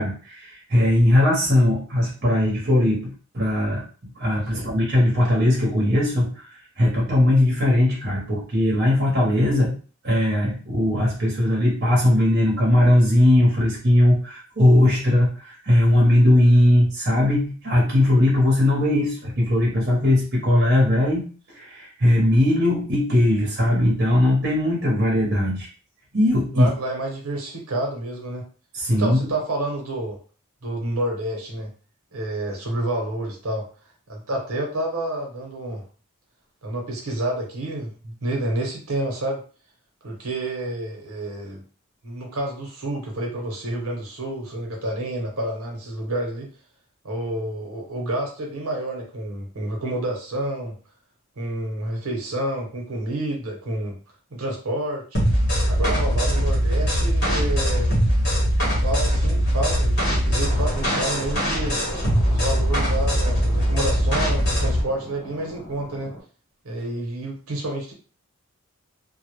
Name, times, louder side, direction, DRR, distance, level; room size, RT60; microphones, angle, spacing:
voice 1, 0.0-3.8 4.2-6.5 6.8-9.8 10.0-25.7 26.1-26.7 28.7-29.3, left 1 dB, 45° right, -4 dB, 0.8 m, -19 dB
voice 2, 26.5-28.4 28.9-30.2 30.6-31.7 32.1-33.7 34.1-35.8 36.6-39.4 40.0-41.6 42.0-46.5 47.0-50.7 51.4-54.0 54.3-55.3 55.7-58.0 58.8-61.8 62.3-66.1 66.6-67.9, right 1 dB, 85° right, 0 dB, 0.8 m, -29 dB
sound 1, 55.1-64.8, equal, 50° left, 0.9 m, -21 dB
sound 2, 60.4-66.2, equal, 20° left, 0.7 m, -40 dB
2.2 x 2.1 x 2.9 m, 0.39 s
head